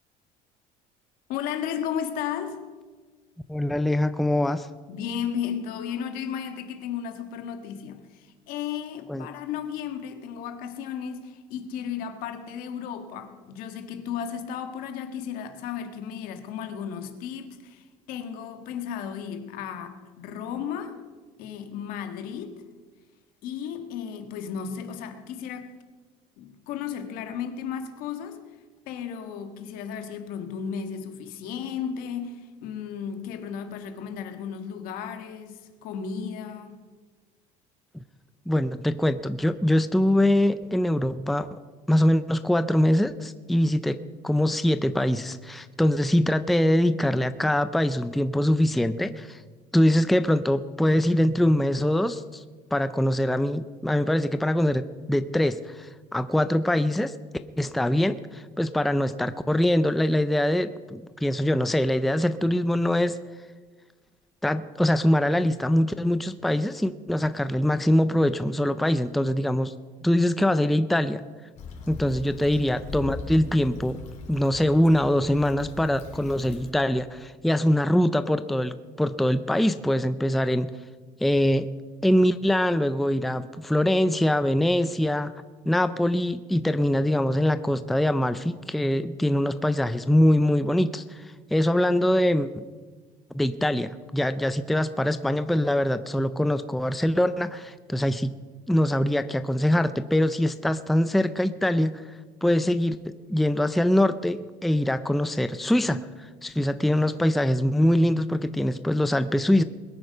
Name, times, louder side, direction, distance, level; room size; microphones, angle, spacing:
voice 1, 1.3-2.6 4.9-21.0 21.4-22.6 23.4-25.7 26.4-28.4 28.9-36.8, left 8 dB, 75° left, 1.6 m, -34 dB
voice 2, 3.5-4.7 9.1-9.3 37.9-38.0 38.5-41.6 41.9-44.0 44.2-49.4 49.7-52.4 52.7-57.1 57.6-63.2 64.4-69.7 70.0-71.2 71.9-74.0 74.3-80.7 81.2-81.7 82.0-85.3 85.7-92.6 93.3-98.3 98.7-102.0 102.4-109.6, left 1 dB, ahead, 0.4 m, -23 dB
Stream / Traffic noise roadway noise / Trickle dribble, 71.6-76.7, left 4 dB, 50° left, 3.4 m, -40 dB
21.0 x 9.3 x 5.5 m
cardioid pair, 145°, 15 cm